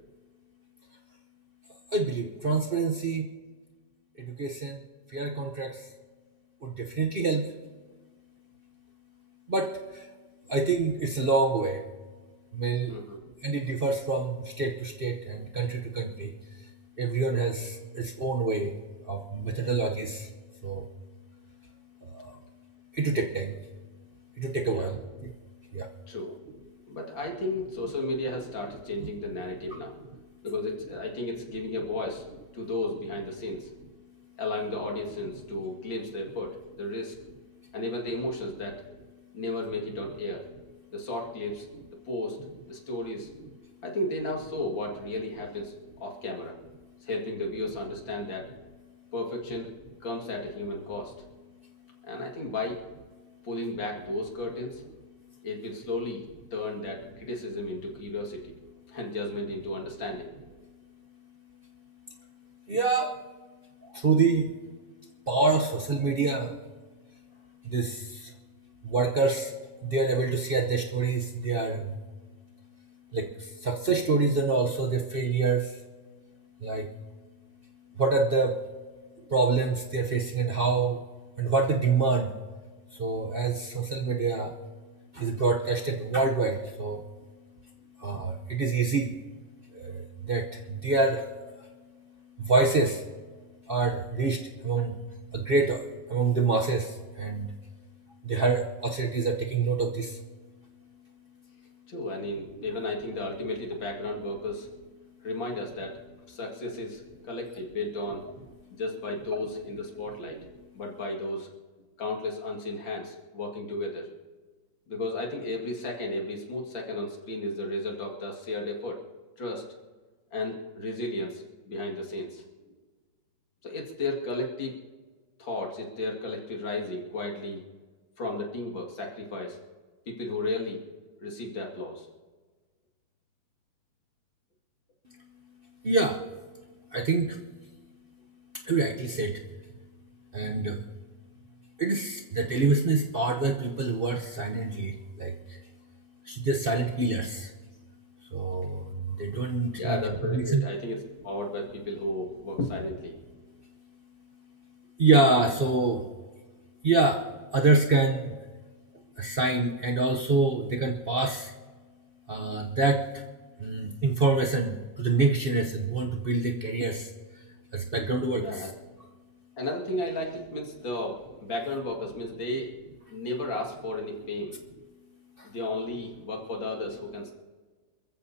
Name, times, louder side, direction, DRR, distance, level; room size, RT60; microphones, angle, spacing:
voice 1, 1.9-3.3 4.2-4.8 5.1-5.8 6.6-7.5 9.5-10.1 10.5-11.8 12.5-13.0 13.4-16.7 17.0-18.7 19.1-20.3 20.6-20.9 22.0-22.4 22.9-23.6 24.4-25.3 25.7-25.9 62.7-63.2 63.8-64.5 65.3-66.6 67.6-68.3 68.8-72.0 73.1-75.8 76.6-76.9 78.0-78.6 79.3-81.0 81.4-82.3 82.9-84.5 85.1-87.0 88.0-89.2 89.7-91.7 92.4-93.0 93.7-95.0 95.3-95.8 96.1-97.5 98.2-100.2 135.8-136.2 136.9-137.4 138.6-139.4 140.3-140.8 141.8-145.6 146.3-147.5 148.3-150.0 150.3-150.6 155.0-156.0 156.8-157.2 157.5-158.3 159.2-161.5 162.3-163.2 163.6-167.1 167.7-168.7 175.4-175.5, right 3 dB, 45° right, 2 dB, 0.8 m, -26 dB
voice 2, 26.1-26.4 26.9-29.9 30.4-32.2 32.5-33.7 34.4-37.2 37.7-38.8 39.3-40.5 40.9-41.7 42.1-42.4 42.7-43.3 43.8-45.7 46.0-46.6 47.0-48.5 49.1-49.7 50.0-51.1 52.0-52.8 53.4-54.8 55.4-56.2 56.5-58.5 58.9-60.3 79.2-79.3 101.9-104.7 105.2-106.0 106.3-108.2 108.8-110.4 110.7-111.5 112.0-114.1 114.9-119.0 119.4-119.7 120.3-122.4 123.6-124.8 125.4-127.6 128.2-129.6 130.1-130.8 131.2-132.1 149.7-153.2 168.3-168.7 169.6-172.7 173.1-174.6 175.4-177.3, left 2 dB, 85° left, 0 dB, 2.9 m, -33 dB
28.0 x 14.0 x 2.8 m, 1.4 s
omnidirectional pair, 2.0 m